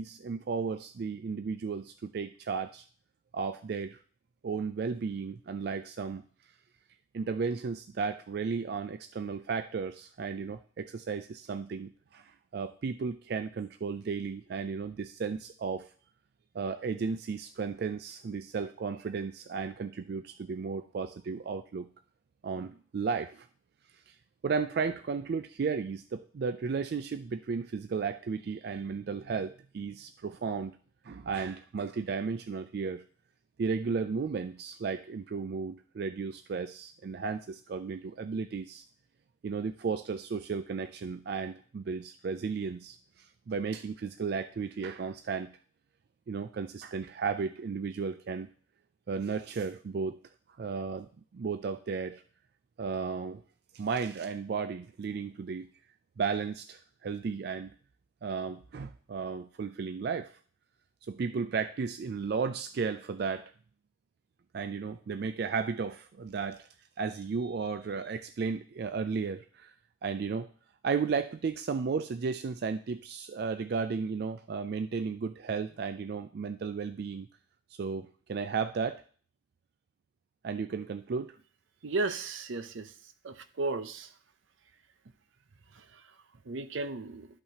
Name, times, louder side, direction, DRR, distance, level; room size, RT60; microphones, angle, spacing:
voice 1, 0.0-2.8 3.3-4.0 4.4-6.2 7.1-15.9 16.5-21.9 22.4-23.5 24.1-24.2 24.4-30.8 31.0-33.0 33.6-38.8 39.4-45.5 46.3-48.5 49.1-50.2 50.6-52.2 52.8-53.4 53.7-55.7 56.2-57.7 58.2-60.3 61.1-63.5 64.5-66.7 67.0-69.7 70.0-70.5 70.8-77.3 77.8-79.0 80.4-81.4, right 5 dB, 55° right, 8 dB, 0.3 m, -34 dB
voice 2, 81.8-82.9 83.2-84.1 86.5-87.3, right 3 dB, 80° right, 11 dB, 0.7 m, -34 dB
12.5 x 5.6 x 2.8 m, 0.44 s
head